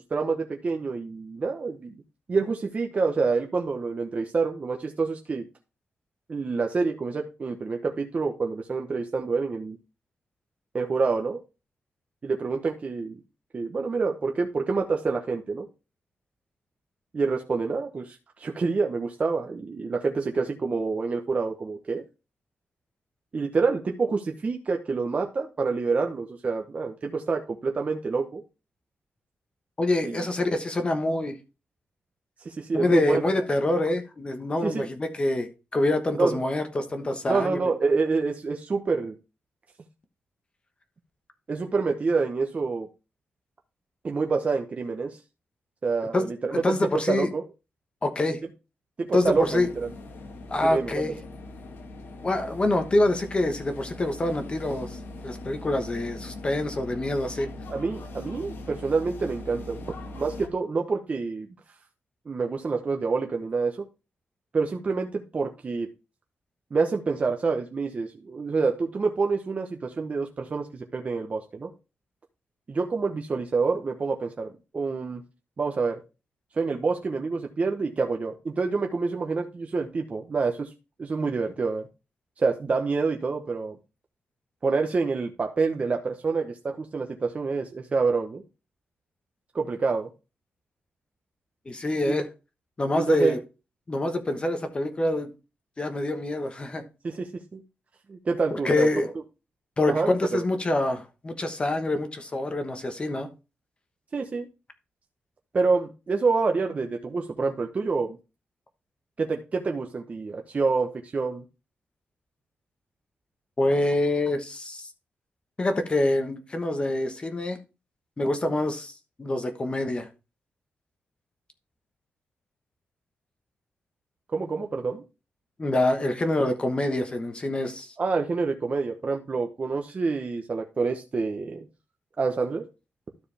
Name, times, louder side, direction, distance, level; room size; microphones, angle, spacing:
voice 1, 0.0-2.0 2.3-5.4 6.3-9.8 10.7-11.4 12.2-13.2 13.5-15.7 17.1-22.0 23.3-28.4 30.0-30.2 32.4-33.2 34.6-34.9 36.2-36.4 37.3-39.1 41.5-42.9 44.0-45.2 45.8-47.4 49.0-49.9 50.6-51.1 57.7-61.5 62.3-63.8 64.5-65.9 66.7-71.7 72.7-75.2 75.6-76.0 76.5-80.7 81.0-81.9 82.4-83.8 84.6-88.4 89.5-90.1 92.1-92.2 93.0-93.4 97.0-97.6 98.1-98.9 99.9-100.4 104.1-104.5 105.5-108.2 109.2-111.4 124.3-125.0 128.0-131.7 132.2-132.6, right 4 dB, 35° right, 0.9 m, -27 dB
voice 2, 29.8-31.4 32.7-37.6 46.1-47.3 48.0-48.4 49.1-49.7 50.5-51.1 52.2-55.0 55.2-57.5 91.7-92.3 92.8-93.4 93.9-95.3 95.8-96.8 98.6-99.1 99.8-103.3 113.6-114.9 115.6-117.6 118.2-120.1 125.6-127.9, left 2 dB, 25° left, 1.1 m, -26 dB
sound 1, 49.2-60.5, left 2 dB, 65° left, 1.6 m, -41 dB
12.5 x 4.7 x 3.4 m
wide cardioid pair, 120°, 4 cm